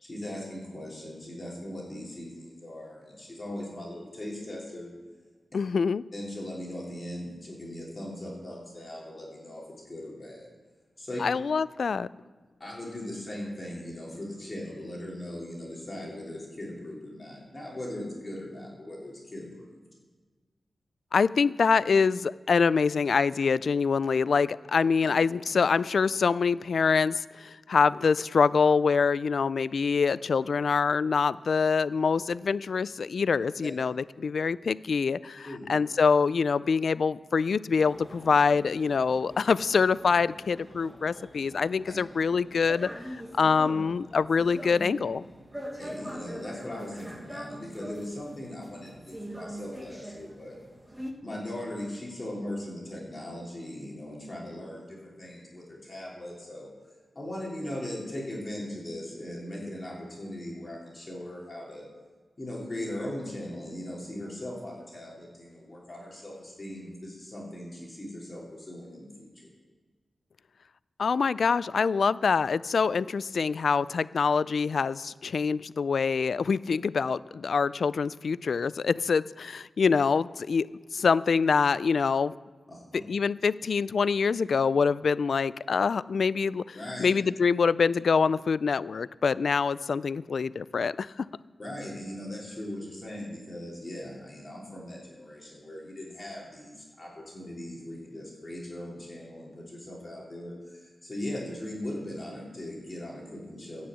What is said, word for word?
She's asking questions. She's asking what these seasonings are, and she's always my little taste tester. Mhm. Then she'll let me know at the end. She'll give me a thumbs up, thumbs down to let me know if it's good or bad. So I love that. I would do the same thing, you know, for the channel to let her know, you know, decide whether it's kid approved or not. Not whether it's good or not, but whether it's kid approved. I think that is an amazing idea, genuinely. Like, I mean, I'm so I'm sure so many parents have this struggle where, you know, maybe uh, children are not the most adventurous eaters, you know, they can be very picky. And so, you know, being able for you to be able to provide, you know, of certified kid approved recipes, I think is a really good um a really good angle. And, you know, that's what I was thinking about because it was something I wanted to do for myself last year, but my daughter, she's so immersed in the technology, you know, and trying to learn different things with her tablet. So I wanted, you know, to take advantage of this and make it an opportunity where I can show her how to, you know, create her own channel and, you know, see herself on a tablet, you know, work on her self esteem if this is something she sees herself pursuing in the future. Oh my gosh, I love that. It's so interesting how technology has changed the way we think about our children's futures. It's it's you know, it's e- something that, you know, f- Uh-huh. even fifteen, twenty years ago would have been like, uh maybe l- maybe Right. the dream would have been to go on the Food Network, but now it's something completely different. Right. And you know, that's true what you're saying because yeah, I, you know, I'm from that generation where you didn't have these opportunities where you could just create your own channel and put yourself out there. So yeah, the dream would have been on it to get on a cooking show.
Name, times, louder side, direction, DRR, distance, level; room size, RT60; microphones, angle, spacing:
voice 1, 0.0-4.9 6.1-10.5 11.0-11.2 12.6-19.8 35.4-35.7 45.8-50.6 51.2-56.7 57.1-61.8 62.4-69.5 82.7-83.0 86.7-87.1 91.6-103.9, left 1 dB, 25° left, -4 dB, 3.3 m, -39 dB
voice 2, 5.5-6.0 11.2-12.1 21.1-42.9 43.3-45.3 71.0-80.7 80.9-82.4 83.1-91.3, left 5 dB, 60° left, 18 dB, 0.3 m, -25 dB
sound 1, 37.8-51.1, equal, 5° right, 1.4 m, -43 dB
17.0 x 6.3 x 8.1 m, 1.4 s
wide cardioid pair, 175°, 0 cm